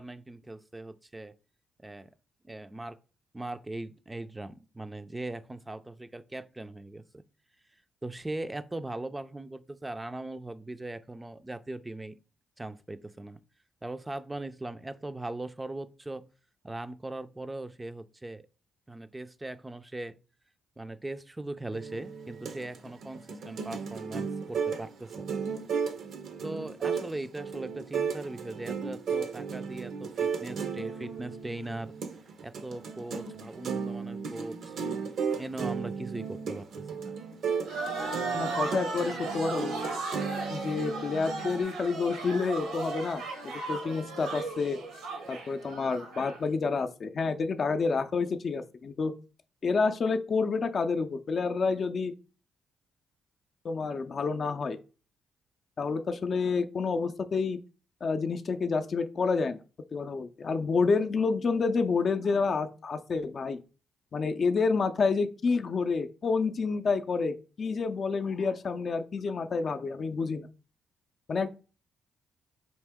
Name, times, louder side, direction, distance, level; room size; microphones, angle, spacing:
voice 1, 0.0-1.3 1.8-2.1 2.4-3.0 3.3-7.0 8.0-12.2 12.6-13.4 13.8-16.2 16.6-18.4 18.9-20.2 20.8-25.4 26.4-31.9 32.4-34.8 35.4-37.2, right 2 dB, 20° right, 0.4 m, -39 dB
sound 1, 21.7-41.6, right 6 dB, 70° right, 0.6 m, -35 dB
sound 2, 37.6-46.4, right 3 dB, 90° right, 1.1 m, -36 dB
voice 2, 38.3-39.7 40.5-44.8 45.3-49.1 49.6-52.1 53.6-54.8 55.8-57.6 58.0-59.6 59.9-63.6 64.1-70.5 71.3-71.5, left 4 dB, 50° left, 0.4 m, -29 dB
4.2 x 2.8 x 3.5 m
supercardioid pair, 55°, 0 cm